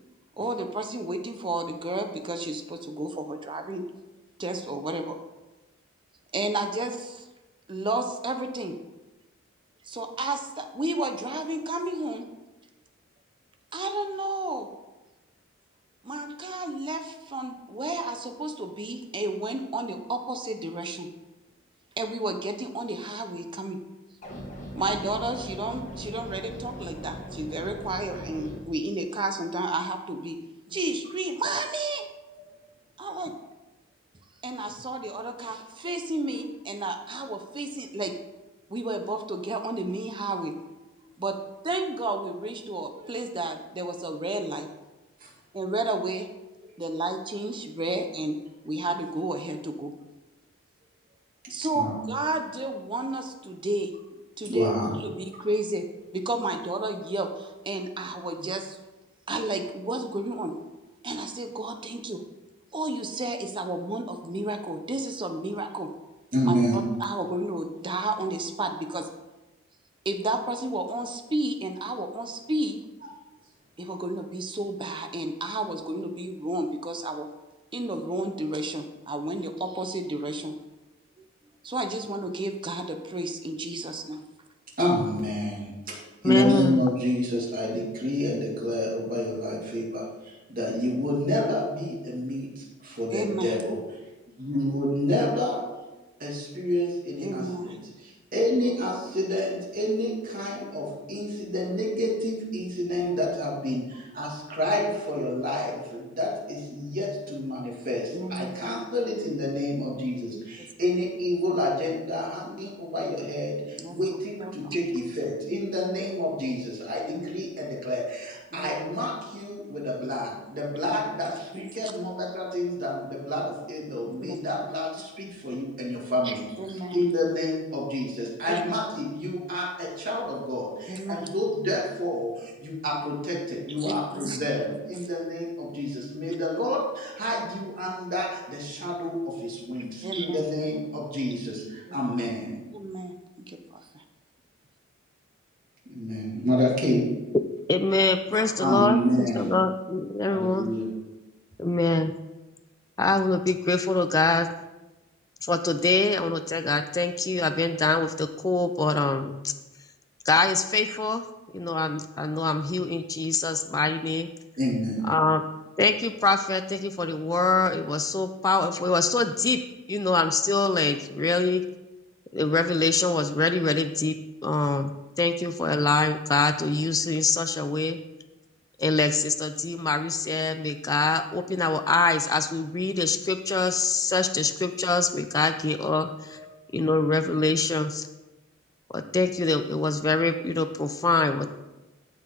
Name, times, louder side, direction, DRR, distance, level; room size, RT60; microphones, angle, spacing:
voice 1, 0.4-3.8 4.4-5.1 6.3-7.3 7.7-8.7 9.8-12.2 13.7-14.7 16.0-21.1 22.0-23.8 24.8-30.4 30.7-32.0 33.0-33.3 34.4-38.1 38.7-40.5 41.2-41.4 41.6-44.7 45.5-46.3 46.8-48.4 48.6-49.9 51.5-53.9 54.4-55.8 56.1-58.8 59.3-60.5 61.0-62.2 62.7-65.9 66.4-69.1 70.0-72.8 73.8-77.3 77.7-80.5 81.6-84.2 93.1-93.6 97.2-97.8 103.0-103.2 108.1-108.6 113.8-114.0 114.4-114.8 117.1-117.3 118.5-118.7 120.8-121.0 121.2-121.9 124.2-124.4 126.2-127.0 128.5-128.6 130.9-131.3 133.8-134.4 140.0-140.4 142.7-143.1 143.5-144.0, right 2 dB, 25° right, 7 dB, 0.7 m, -32 dB
sound 1, 24.2-28.6, equal, 40° left, 1.4 m, -40 dB
voice 2, 54.4-55.2 66.3-66.8 84.8-86.0 86.2-93.8 94.4-95.6 96.2-97.8 98.3-126.4 126.9-142.6 145.9-147.1 148.3-149.5 150.3-150.9 164.6-165.2 186.4-186.5, left 1 dB, 45° right, -3 dB, 2.6 m, -29 dB
voice 3, 86.2-86.8 147.7-150.7 151.6-152.1 153.0-154.5 155.5-159.4 160.3-161.2 161.5-164.3 165.1-165.4 165.8-169.6 169.9-171.6 172.3-174.2 174.4-174.9 175.2-178.0 178.8-186.4 186.7-188.0 188.9-191.5, left 3 dB, 20° left, 9 dB, 0.4 m, -24 dB
14.0 x 4.8 x 3.9 m, 1.1 s
head